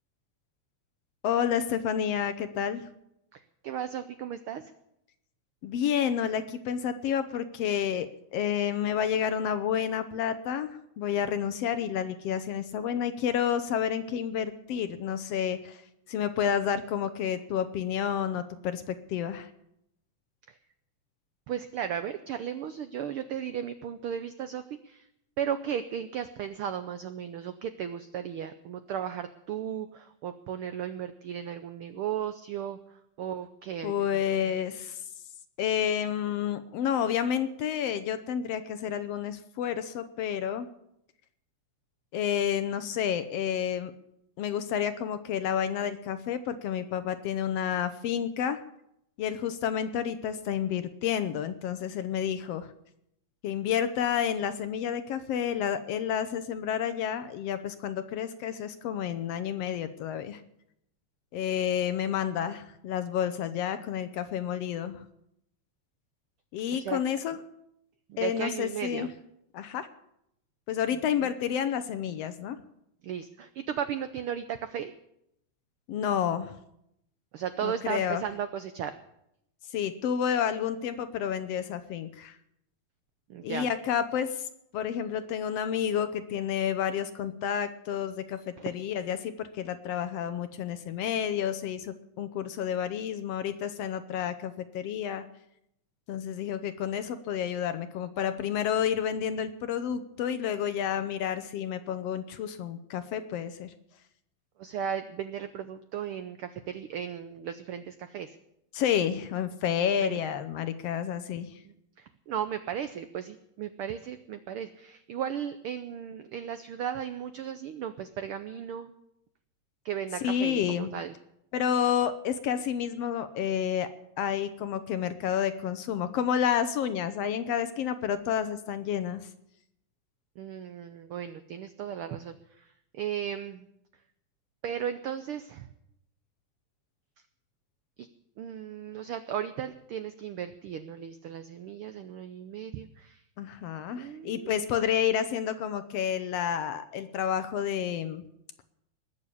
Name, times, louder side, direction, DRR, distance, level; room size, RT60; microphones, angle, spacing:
voice 1, 1.2-2.9 5.6-15.8 16.1-19.5 33.8-35.0 35.6-40.7 42.1-43.9 44.4-48.6 49.2-52.7 53.4-60.4 61.3-65.0 66.5-67.4 68.2-69.1 69.5-69.9 70.7-72.6 75.9-76.5 77.6-78.2 79.7-82.4 83.4-84.4 84.7-95.2 96.1-103.7 108.7-111.6 120.2-120.9 121.5-123.9 124.2-129.3 143.4-148.2, left 9 dB, 70° left, 11 dB, 1.6 m, -30 dB
voice 2, 3.3-4.7 21.5-25.0 25.4-32.8 33.2-34.1 34.4-34.5 66.7-67.0 68.1-69.1 71.1-71.3 73.0-74.9 77.3-79.0 83.3-83.7 88.6-88.7 104.6-108.4 110.0-110.2 111.6-118.9 119.8-121.1 130.4-132.3 132.9-133.7 134.6-135.7 138.0-138.1 138.4-143.2 144.0-144.6, right 9 dB, 85° right, 10 dB, 1.2 m, -35 dB
20.0 x 6.9 x 8.4 m, 0.79 s
omnidirectional pair, 3.3 m